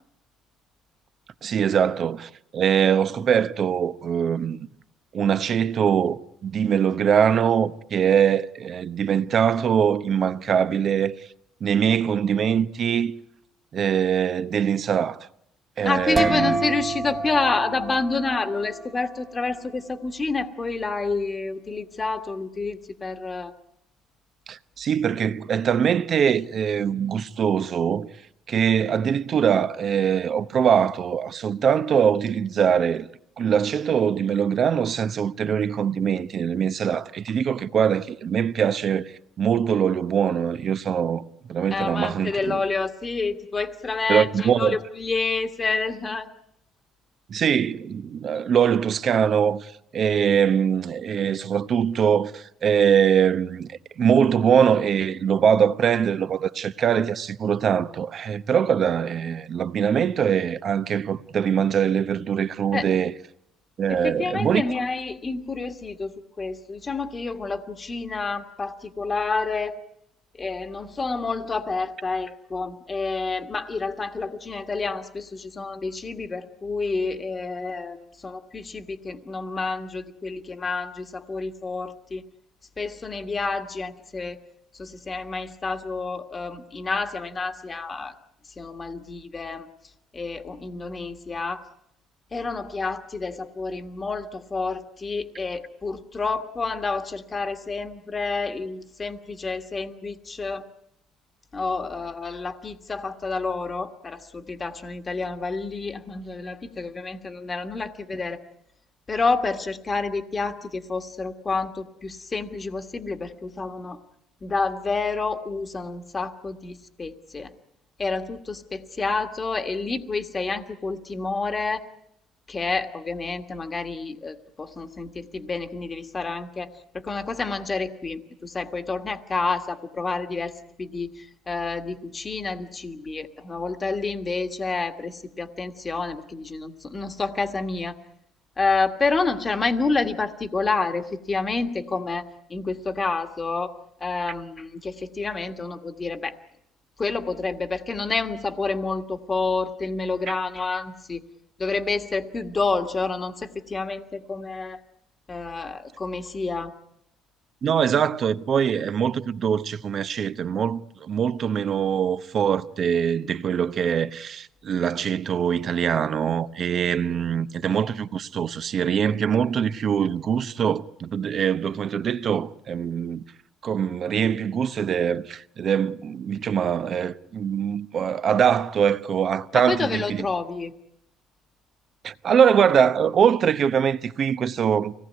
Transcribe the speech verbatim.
Sì, esatto. Eh, ho scoperto ehm, un aceto di melograno che è eh, diventato immancabile nei miei condimenti eh, dell'insalata. Ah, quindi poi non sei Ehm, riuscito più a- ad abbandonarlo, l'hai scoperto attraverso questa cucina e poi l'hai utilizzato, lo utilizzi per... Sì, perché è talmente eh, gustoso che addirittura eh, ho provato a- soltanto a utilizzare l'aceto di melograno senza ulteriori condimenti nelle mie insalate. E ti dico che guarda che a me piace molto l'olio buono, io sono È veramente un amante amante dell'olio, sì, tipo dell'olio extravergine, buono. l'olio pugliese, del- Sì, l'olio toscano ehm, e, soprattutto ehm, molto buono e lo vado a prendere, lo vado a cercare, ti assicuro tanto. Eh, però guarda, eh, l'abbinamento è anche, devi mangiare le verdure Eh, crude, eh, è effettivamente mi buonissimo. hai incuriosito su questo. Diciamo che io con la cucina particolare eh, non sono molto aperta, ecco. Eh, ma in realtà anche la cucina italiana spesso ci sono dei cibi per cui eh, sono più i cibi che non mangio di quelli che mangio, i sapori forti. Spesso nei viaggi, anche se non so se sei mai stato ehm, in Asia, ma in Asia siano Maldive eh, o Indonesia. Erano piatti dai sapori molto forti e purtroppo andavo a cercare sempre il semplice sandwich o eh, la pizza fatta da loro, per assurdità, c'è un italiano va lì a mangiare la pizza che ovviamente non era nulla a che vedere, però per cercare dei piatti che fossero quanto più semplici possibile perché usavano davvero, usano un sacco di spezie. Era tutto speziato e lì poi sei anche col timore che ovviamente magari eh, possono sentirti bene, quindi devi stare anche, perché una cosa è mangiare qui, e tu sai, poi torni a casa, puoi provare diversi tipi di, eh, di cucina, di cibi, una volta lì invece presti più attenzione perché dici non, so- non sto a casa mia. Eh, però non c'era mai nulla di particolare, effettivamente, come in questo caso, ehm, che effettivamente uno può dire, beh, quello potrebbe, perché non è un sapore molto forte il melograno, anzi dovrebbe essere più dolce, ora non so effettivamente come, eh, come sia. No, esatto, e poi è molto più dolce come aceto, è mol- molto meno forte di quello che è l'aceto italiano e, mm, ed è molto più gustoso, si riempie molto di più il gusto, e, come ti ho detto, ehm, com- riempie il gusto ed è, ed è, diciamo, è, mm, adatto, ecco, a Ma poi tanti dove lo tipi di... trovi? Allora, guarda, oltre che ovviamente qui in questo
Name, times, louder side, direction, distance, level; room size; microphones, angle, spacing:
voice 1, 1.4-4.6 5.1-11.2 11.6-13.1 13.7-15.2 15.8-16.5 24.5-28.1 28.5-33.1 33.4-39.1 39.4-41.2 41.5-42.6 44.1-44.8 47.3-53.7 54.0-63.1 63.8-64.6 157.6-173.2 173.6-180.2 182.0-184.9, right 8 dB, 50° right, 0.9 m, -22 dB
voice 2, 15.8-23.5 41.7-46.3 62.7-62.9 63.9-69.8 70.4-82.2 82.8-84.4 84.7-88.1 88.6-89.7 90.1-91.6 92.3-100.6 101.5-108.4 109.1-114.0 114.4-117.5 118.0-121.8 122.5-138.0 138.6-143.7 144.0-146.3 147.0-151.2 151.6-154.8 155.3-156.7 179.5-180.7, left 3 dB, 25° left, 1.6 m, -29 dB
Blancos Hotel tea-tray, 16.2-18.9, right 3 dB, 20° right, 1.3 m, -27 dB
24.5 x 18.5 x 9.4 m
cardioid pair, 110°, 0 cm